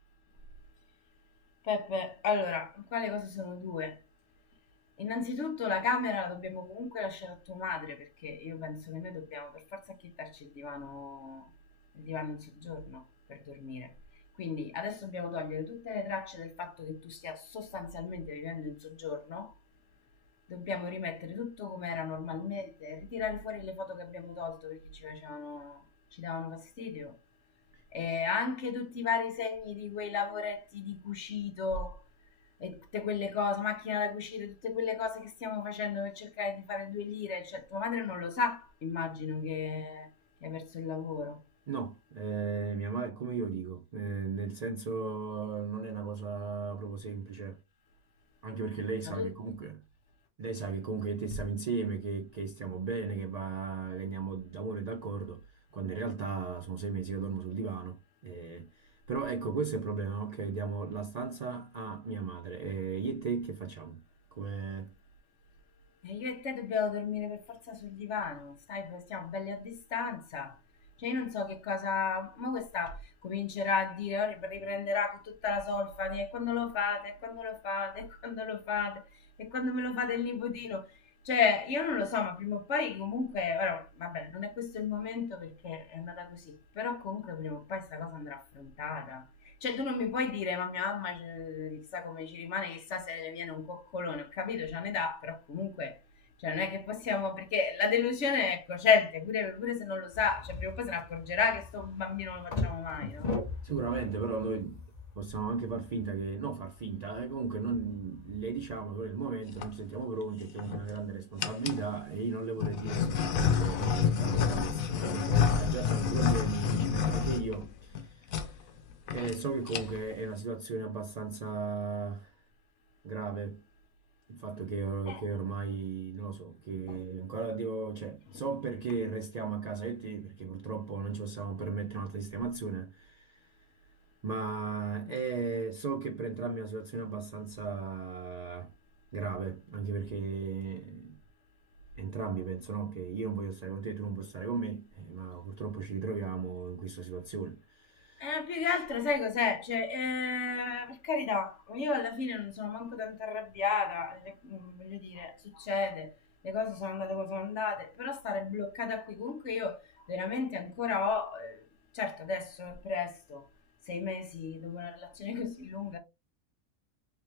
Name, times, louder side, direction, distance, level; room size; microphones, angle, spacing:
voice 1, 1.7-4.0 5.0-9.8 10.2-11.5 11.9-13.0 13.3-13.9 14.4-19.5 20.5-25.8 26.2-27.1 27.9-32.0 32.6-40.1 40.4-41.4 49.0-49.3 66.0-70.6 71.0-79.0 79.4-80.9 81.2-89.2 89.6-96.0 96.4-103.3 125.1-125.2 126.9-127.0 135.1-135.2 148.2-156.1 156.4-159.8 160.1-161.6 161.9-163.4 163.9-166.0, left 5 dB, 65° left, 1.1 m, -34 dB
voice 2, 41.7-47.6 48.4-49.8 50.4-55.4 55.7-64.0 64.4-64.9 103.6-104.8 105.2-118.5 119.1-122.3 123.0-123.6 124.3-133.4 134.2-138.7 139.1-141.2 142.0-148.3, right 5 dB, 90° right, 0.3 m, -36 dB
sound 1, 100.1-108.8, left 3 dB, 35° left, 0.9 m, -40 dB
sound 2, 109.3-109.7 110.4-110.9 111.4-111.9 112.6-118.0 118.3-118.5 118.8-118.9 119.1-119.4 119.6-120.1, left 7 dB, 90° left, 1.0 m, -29 dB
3.4 x 3.2 x 2.8 m
omnidirectional pair, 1.4 m